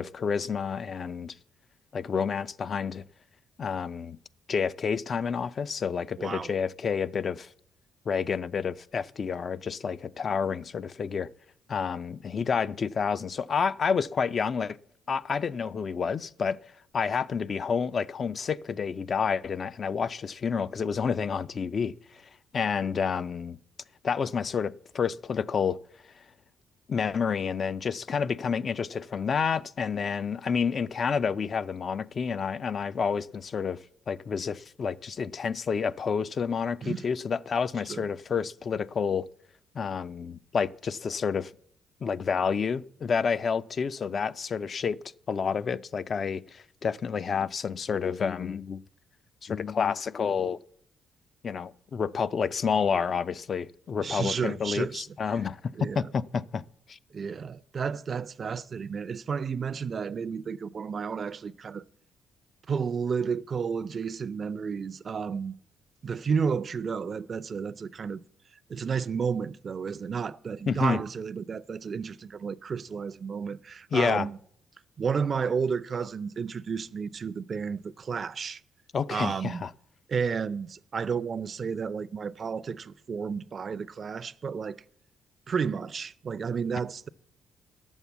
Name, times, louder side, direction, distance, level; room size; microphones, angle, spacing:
voice 1, 0.0-1.3 1.9-3.0 3.6-4.2 4.5-7.5 8.1-11.3 11.7-14.8 15.1-16.6 16.9-22.0 22.5-23.6 24.0-25.8 26.9-33.8 34.1-39.3 39.7-41.5 42.0-45.0 45.3-48.8 49.4-50.6 51.4-56.6 56.9-57.0 70.7-71.0 73.9-74.3 78.9-79.7, left 6 dB, 45° left, 0.4 m, -29 dB
voice 2, 6.2-6.5 36.8-37.0 37.9-38.0 54.0-55.0 55.8-56.1 57.1-61.8 62.7-65.5 66.0-68.2 68.7-74.4 75.0-78.6 79.1-79.6 80.1-84.8 85.5-87.1, right 6 dB, 45° right, 0.4 m, -32 dB
11.0 x 7.2 x 8.1 m
cardioid pair, 90°, 0 cm